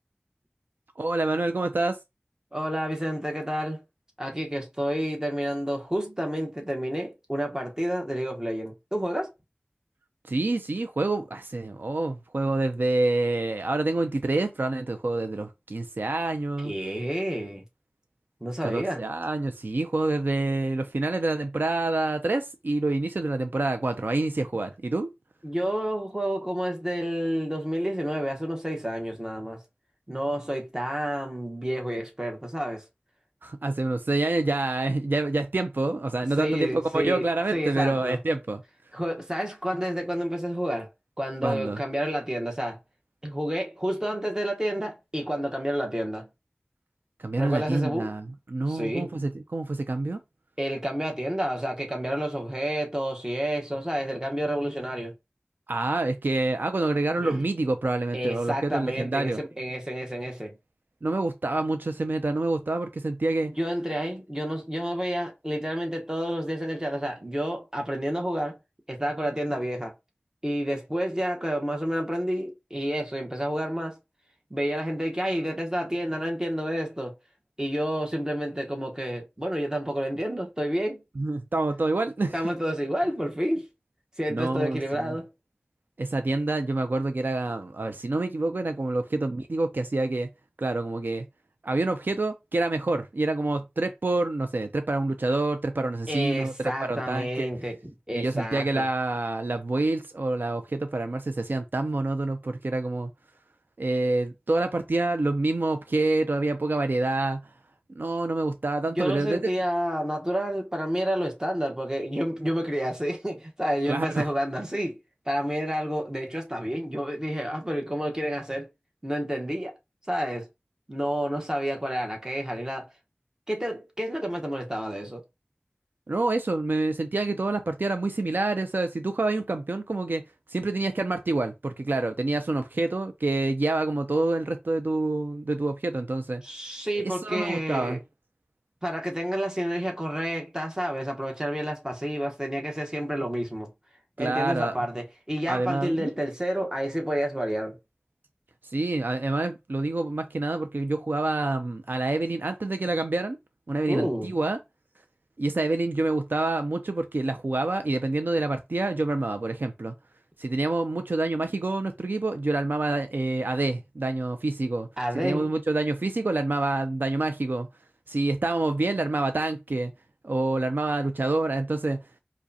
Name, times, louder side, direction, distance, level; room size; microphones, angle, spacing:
voice 1, 1.0-2.0 10.2-16.7 18.6-25.1 33.4-38.6 41.4-41.8 47.2-50.2 55.7-59.4 61.0-63.5 81.2-82.4 84.3-85.1 86.0-90.3 90.6-91.3 91.6-96.5 96.8-97.5 98.1-103.1 103.8-107.4 108.0-109.4 113.9-114.3 126.1-130.2 130.5-136.4 137.0-138.0 144.2-144.9 145.5-146.1 148.6-153.4 153.7-154.6 155.4-159.9 160.4-164.9 165.2-167.7 168.1-169.9 170.2-172.0, right 2 dB, 60° right, 0.4 m, -27 dB
voice 2, 2.5-3.8 4.2-9.3 16.6-17.6 18.4-19.1 25.4-29.6 30.1-32.8 36.4-38.2 38.9-40.9 41.2-42.8 43.2-46.3 47.4-48.2 48.7-49.1 50.6-55.1 57.2-57.4 58.1-60.6 63.5-68.6 68.9-69.9 70.4-74.0 74.5-77.1 77.6-81.0 82.3-83.7 84.2-85.3 96.1-98.9 108.9-115.0 115.3-118.7 119.0-119.7 120.1-120.5 120.9-122.9 123.5-125.2 136.4-138.0 138.8-143.7 144.2-147.8 153.9-154.3 165.0-165.5, equal, 20° right, 0.9 m, -29 dB
4.7 x 2.1 x 2.7 m
wide cardioid pair, 45°, 4 cm